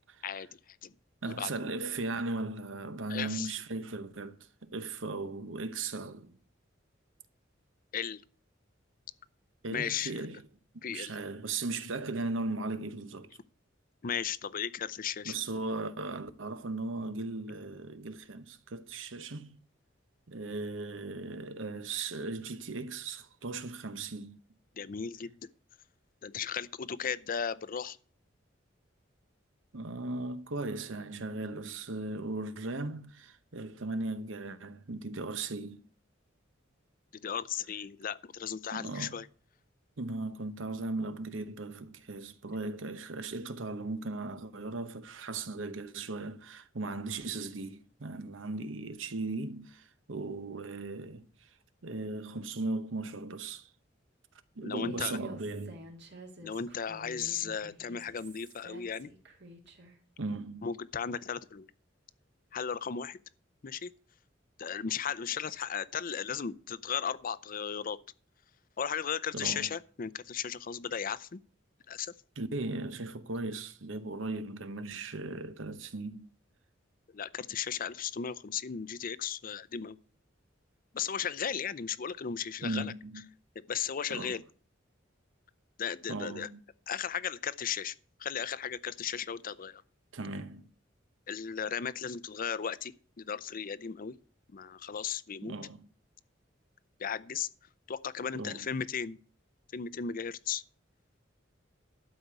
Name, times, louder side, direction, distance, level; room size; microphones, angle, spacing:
voice 1, 0.2-0.9 1.2-1.5 3.1-3.5 7.9-8.2 9.7-10.1 10.8-11.1 14.0-15.3 24.8-25.5 26.2-28.0 37.2-39.3 54.6-55.2 56.4-59.1 60.6-61.7 62.5-63.2 63.6-63.9 64.6-68.0 68.8-71.4 71.9-72.1 77.1-80.0 80.9-82.9 83.7-84.4 85.8-86.5 86.9-87.9 88.2-89.8 91.3-94.1 94.5-95.5 97.0-97.5 97.9-99.2 99.7-100.6, left 7 dB, 45° left, 0.5 m, -36 dB
voice 2, 1.2-6.4 9.6-10.4 10.7-13.3 15.2-19.5 20.3-24.4 29.7-35.8 38.7-39.2 40.0-51.5 51.8-53.7 54.6-55.9 60.2-60.6 69.3-69.7 72.4-76.3 82.6-83.2 84.1-84.4 86.1-86.6 90.1-90.7 95.4-95.9 98.3-98.7, right 3 dB, 85° right, 0.9 m, -37 dB
Human voice, 54.7-60.0, right 2 dB, 65° right, 2.0 m, -50 dB
12.0 x 5.0 x 8.1 m
head